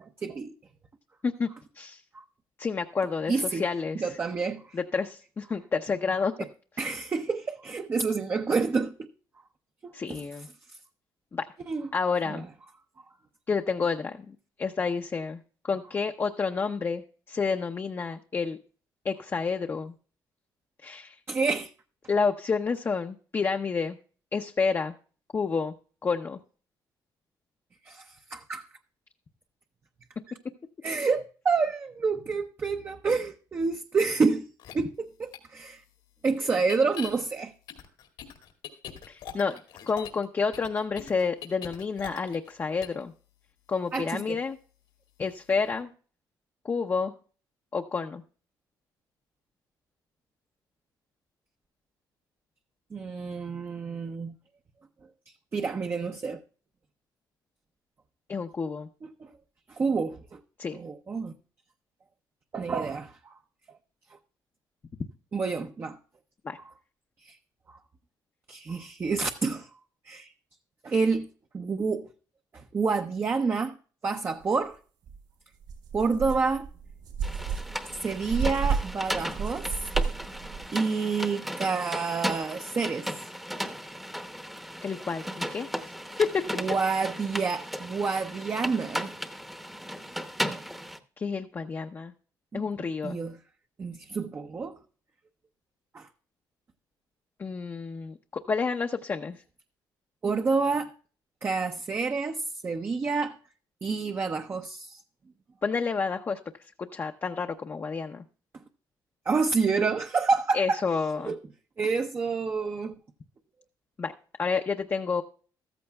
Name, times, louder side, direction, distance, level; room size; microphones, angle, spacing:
voice 1, 0.0-0.5 2.1-2.2 3.3-3.6 4.0-4.6 6.4-6.5 6.8-9.1 9.8-10.2 11.7-11.9 12.3-12.5 21.3-21.7 27.8-28.7 30.8-34.5 34.7-35.8 36.2-37.5 43.9-44.4 52.9-54.3 55.5-56.4 59.2-59.3 59.7-60.4 60.7-61.3 62.5-63.3 65.3-66.0 67.2-67.4 67.7-67.8 68.5-69.7 70.1-70.3 70.8-71.3 71.5-72.1 72.5-73.8 74.0-74.8 75.9-76.7 77.9-79.8 80.7-83.1 86.6-89.1 92.5-92.6 93.0-93.3 93.8-94.8 95.9-96.1 100.2-100.9 101.4-103.4 103.8-105.0 109.3-110.8 111.3-111.4 111.8-112.9, right 4 dB, 30° right, 0.6 m, -28 dB
voice 2, 2.6-4.1 4.7-6.3 9.9-10.5 11.3-11.5 11.9-12.4 13.5-18.6 19.0-19.9 20.8-21.2 22.1-24.0 24.3-24.9 25.3-25.7 26.0-26.4 39.1-39.6 39.9-43.1 43.7-44.6 45.2-45.9 46.6-47.1 47.7-48.2 58.3-58.9 60.6-60.8 66.4-66.6 84.8-85.2 85.5-85.7 86.2-86.4 91.2-92.1 92.5-93.2 97.4-99.4 105.6-106.4 106.8-108.2 110.5-111.3 114.0-114.1 114.4-115.2, left 5 dB, 30° left, 0.6 m, -29 dB
sound 1, 34.6-34.7 35.3-35.4 36.6-37.1 37.7-40.2 40.5-42.5 42.8-43.0, left 8 dB, 80° left, 2.1 m, -41 dB
sound 2, 75.1-75.2 75.6-80.7, right 5 dB, 70° right, 3.8 m, -32 dB
sound 3, 77.2-91.0, equal, ahead, 0.9 m, -36 dB
14.0 x 13.5 x 2.3 m
cardioid pair, 125°, 8 cm